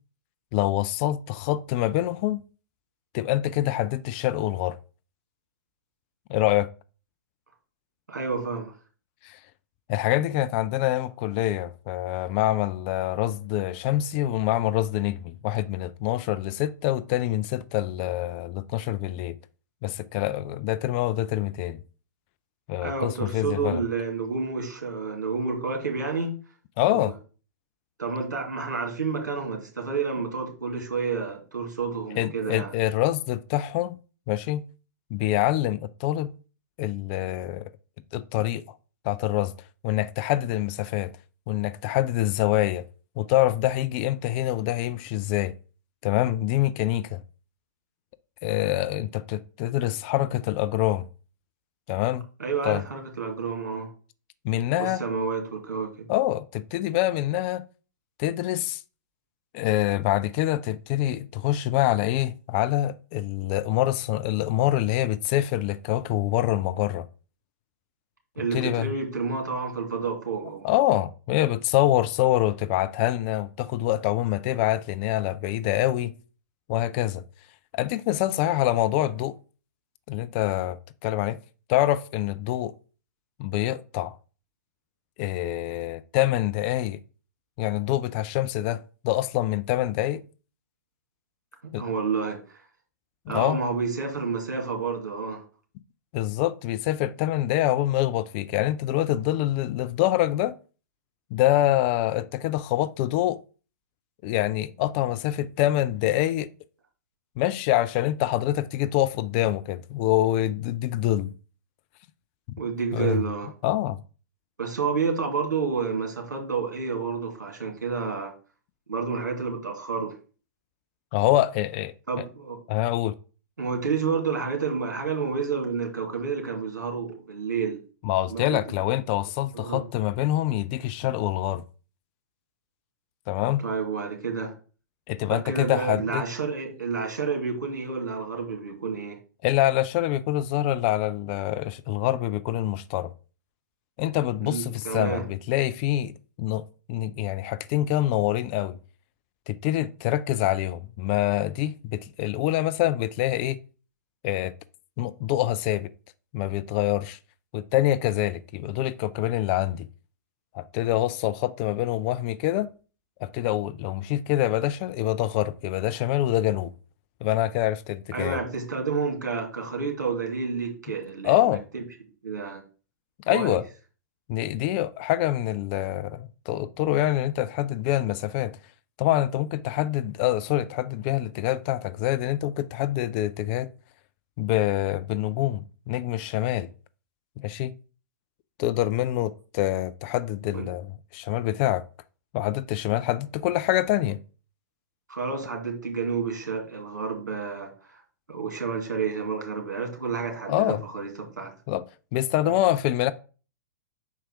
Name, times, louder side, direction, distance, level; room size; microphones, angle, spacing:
voice 1, 0.5-2.4 3.1-4.8 6.3-6.7 9.2-9.4 9.9-19.4 19.8-21.8 22.7-23.8 26.8-27.1 32.1-34.0 34.3-34.6 35.1-36.3 36.8-37.7 38.1-38.6 39.0-39.5 39.8-41.1 41.5-42.8 43.2-45.5 46.0-47.2 48.4-51.1 51.9-52.3 52.7-52.8 54.4-55.0 56.1-57.6 58.2-58.8 59.5-67.1 68.4-68.9 70.6-76.1 76.7-77.2 77.7-79.4 80.1-81.4 81.7-82.7 83.4-84.2 85.2-87.0 87.6-90.2 91.7-91.8 93.3-93.6 96.1-100.6 101.3-103.4 104.2-106.5 107.4-111.3 112.9-113.2 113.6-114.0 121.1-122.2 122.7-123.1 128.0-131.6 133.3-133.6 135.1-136.2 139.4-143.1 144.0-146.1 146.4-146.6 146.9-148.8 149.5-153.6 154.2-154.5 155.0-155.9 156.3-157.2 157.5-159.9 160.5-162.7 163.2-166.7 167.2-168.4 171.2-171.6 173.3-173.6 174.3-178.5 179.0-183.7 184.4-186.7 187.4-187.7 188.6-191.8 192.3-194.2 200.5-200.8 201.7-201.8 202.1-203.1, left 14 dB, 35° left, 0.4 m, -25 dB
voice 2, 8.1-8.7 22.8-26.3 26.9-27.1 28.0-32.7 52.4-53.9 54.8-56.1 68.4-70.7 91.8-92.6 93.3-95.4 112.6-113.5 114.6-118.3 118.9-120.1 122.1-122.6 123.6-127.8 128.3-128.8 129.5-129.8 133.6-134.5 135.3-139.2 144.4-145.2 168.1-171.8 172.2-172.6 173.3-173.6 190.5-190.7 195.1-198.0 198.3-201.5 202.4-202.6, right 5 dB, 75° right, 2.4 m, -30 dB
5.8 x 4.7 x 4.8 m
figure-of-eight pair, 110°, 10 cm